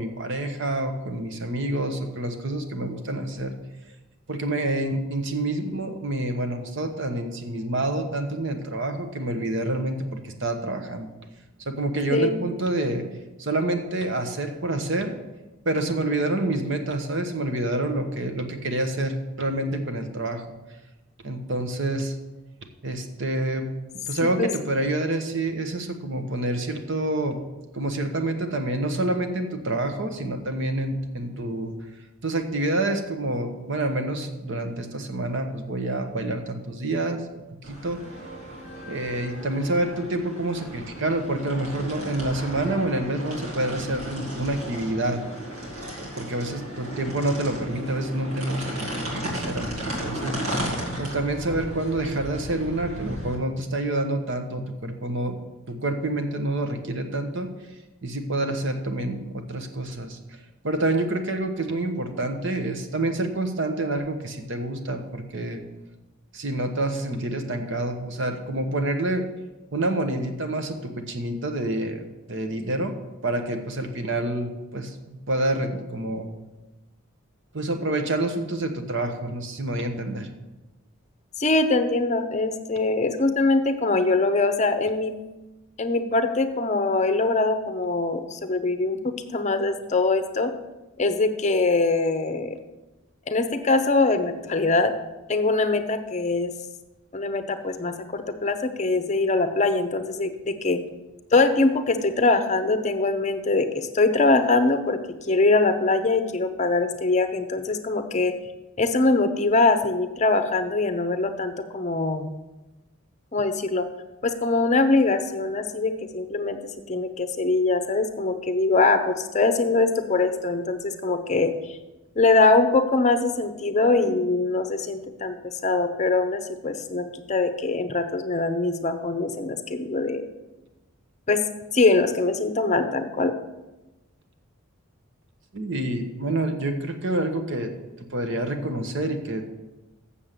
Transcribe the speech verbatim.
mi pareja, o con mis amigos, o con las cosas que me gustan hacer. Porque me en sí mismo, me, bueno, estaba tan ensimismado tanto en el trabajo que me olvidé realmente por qué estaba trabajando. O sea, como que yo en el Sí, punto de solamente hacer por hacer, pero se me olvidaron mis metas, ¿sabes? Se me olvidaron lo que, lo que quería hacer realmente con el trabajo. Entonces, este, pues sí, algo que te pues podría ayudar es, sí- es eso, como poner cierto, como cierta meta también, no solamente en tu trabajo, sino también en, en tu, tus actividades, como, bueno, al menos durante esta semana, pues voy a bailar tantos días, un poquito, eh, y también saber tu tiempo cómo sacrificarlo, porque a lo mejor no, en la semana o en el mes no se puede hacer una actividad, porque a veces tu tiempo no te lo permite, a veces no tenemos el tiempo que quisiéramos. Entonces, pues también saber cuándo dejar de hacer una que a lo mejor no te está ayudando tanto, tu cuerpo no, tu cuerpo y mente no lo requiere tanto, y sí poder hacer también otras cosas. Pero también yo creo que algo que es muy importante es también ser constante en algo que sí te gusta, porque si no te vas a sentir estancado. O sea, como ponerle una monedita más a tu cochinita de, de dinero para que pues al final pues pueda re- como pues aprovechar los frutos de tu trabajo. No sé si me voy a entender. sí, te entiendo. Este, es justamente como yo lo veo. O sea, en mi, en mi parte, como he logrado como sobrevivir un poquito más de todo esto, es de que en este caso, en la actualidad, tengo una meta que es una meta pues más a corto plazo, que es de ir a la playa. Entonces, de, de que todo el tiempo que estoy trabajando, tengo en mente de que estoy trabajando porque quiero ir a la playa y quiero pagar este viaje. Entonces, como que eso me motiva a seguir trabajando y a no verlo tanto como, ¿cómo decirlo? Pues como una obligación así de que simplemente se tiene que hacer y ya, ¿sabes? Como que digo, ah, pues estoy haciendo esto por esto, entonces como que le da un poco más de sentido y no se siente tan pesado, pero aún así pues no quita de que en ratos me dan mis bajones en los que digo de, pues sí, en los que me siento mal tal cual. Y bueno, yo creo que algo que te podría reconocer y que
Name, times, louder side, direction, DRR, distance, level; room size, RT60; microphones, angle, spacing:
voice 1, 0.0-3.5 4.3-11.1 11.6-13.0 13.4-15.2 15.6-20.4 21.2-22.1 22.8-23.7 24.1-27.4 27.7-31.7 32.2-37.2 37.7-38.0 38.9-45.2 46.0-50.4 51.0-55.4 55.7-57.5 58.0-60.2 60.6-65.6 66.3-69.3 69.7-72.0 72.3-72.9 73.2-76.3 77.5-80.3 135.5-137.7 138.1-139.4, right 2 dB, 60° right, 6 dB, 1.0 m, -27 dB
sound 1, 37.6-53.4, equal, 90° right, 2.2 m, -35 dB
voice 2, 81.4-85.1 85.8-90.5 91.0-92.6 93.3-94.9 95.3-96.5 97.1-100.8 101.3-105.0 105.3-108.3 108.8-112.3 113.3-113.9 114.2-116.6 116.9-121.8 122.2-130.2 131.3-131.4 131.7-133.3, left 3 dB, 35° left, 9 dB, 0.7 m, -23 dB
7.4 x 7.0 x 6.7 m, 1.0 s
head